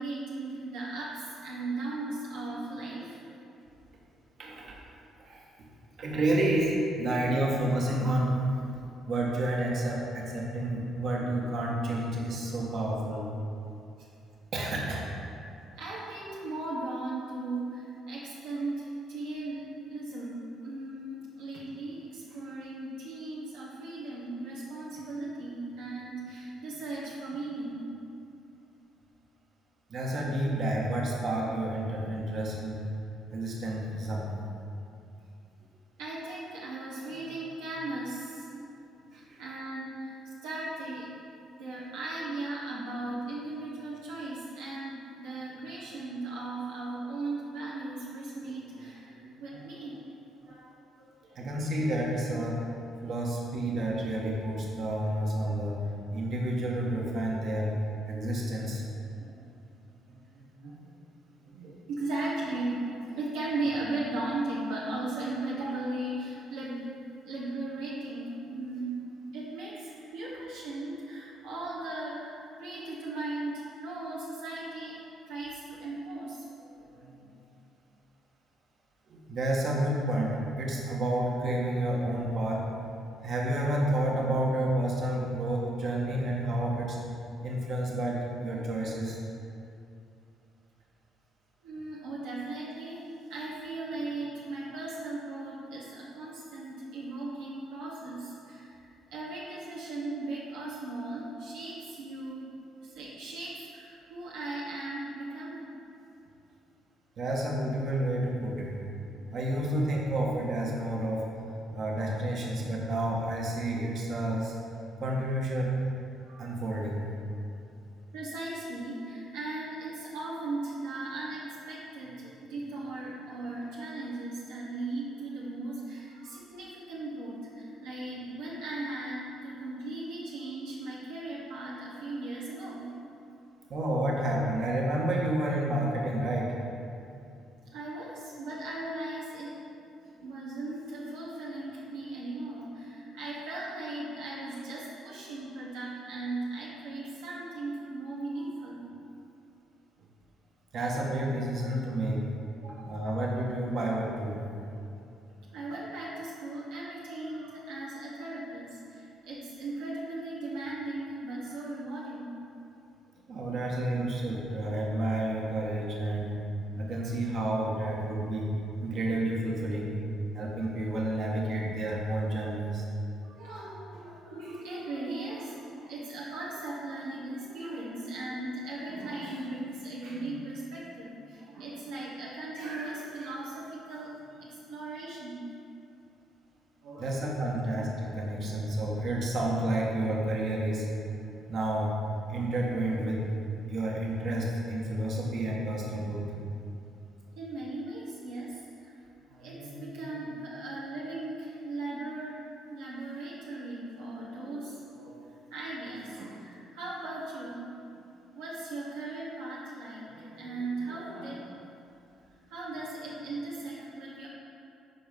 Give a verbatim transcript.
navigating the ups and downs of life. It really is. The idea of focusing on what you and accept, accepting what you can't change is so powerful. I've been more drawn to existentialism mm, lately, exploring themes of freedom, responsibility, and the search for meaning. That's a deep dive. What sparked your inter- interest in existentialism? I think I was reading Camus and started the idea about individual choice and the creation of our own values resonate with me. I can see that it's a philosophy that really puts the onus on the individual to define their existence. Exactly. It can be a bit daunting, but also incredibly lib- liberating. Mm, It makes you question all the predetermined roles society tries to impose. That's a good point. It's about craving your own path. Have you ever thought about your personal growth journey and how it's influenced by your choices? Mm, oh, definitely. I feel like my personal growth is a constant evoking process. Every decision, big or small, shapes you, say, shapes who I am becoming. That's a beautiful way to put it. I used to think of it as more of uh, destinations, but now I see it's a s- continuation unfolding. Precisely, and it's often the unexpected detour or challenges that lead to the most significant growth. Like when I had to completely change my career path a few years ago. Oh, what happened? I remember you were in marketing, right? I was, but I realized it wasn't fulfilling me anymore. I felt like I was just pushing product and I craved something more meaningful. That's a brave decision to make. Uh, what did you pivot to? I went back to school and retained as a therapist. It's incredibly demanding but so rewarding. Oh, that's a huge shift. I admire your courage, and I can see how that would be incredibly fulfilling, helping people navigate their own journeys. It really is. It's a concept learning experience, and every client brings a unique perspective. It's like a continuous philosophical exploration. That's a fantastic connection. So it sounds like your career is now intertwined with your interest in philosophy and personal growth. In many ways, yes. It's become a living labor- laboratory for those ideas. How about you? What's your career path like, and how did how does it intersect with your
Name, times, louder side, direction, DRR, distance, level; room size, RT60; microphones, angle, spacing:
voice 1, 0.0-3.2 15.7-27.8 36.0-38.6 39.0-41.1 41.6-50.0 50.3-51.5 53.0-53.3 59.1-59.4 60.1-61.0 61.4-66.8 67.2-68.9 69.3-77.4 91.6-98.8 99.1-102.5 102.8-105.7 109.2-109.3 109.7-109.8 116.2-116.4 118.1-132.9 137.7-139.6 140.0-148.8 150.0-150.1 152.6-152.9 155.5-162.3 163.2-163.3 173.2-185.4 186.8-187.6 188.3-188.6 197.3-198.9 199.3-202.4 202.7-207.6 208.3-211.6 212.5-214.3, right 2 dB, 85° right, -6 dB, 1.5 m, -38 dB
voice 2, 4.4-4.8 5.2-5.4 6.0-8.4 9.1-13.3 14.5-15.0 29.9-32.8 33.3-34.3 39.1-39.4 51.4-52.6 53.0-55.8 56.1-57.7 58.0-58.8 79.1-82.7 83.2-87.0 87.4-89.2 107.2-108.8 109.3-111.3 111.7-114.5 115.0-115.7 116.4-117.1 133.7-136.6 150.7-152.2 152.8-154.5 163.3-166.4 166.7-168.5 168.8-170.0 170.3-172.9 187.0-190.8 191.5-191.9 192.3-193.2 193.7-196.3, right 1 dB, 55° right, -2 dB, 1.8 m, -30 dB
10.0 x 4.8 x 5.4 m, 2.6 s
hypercardioid pair, 60°, 0 cm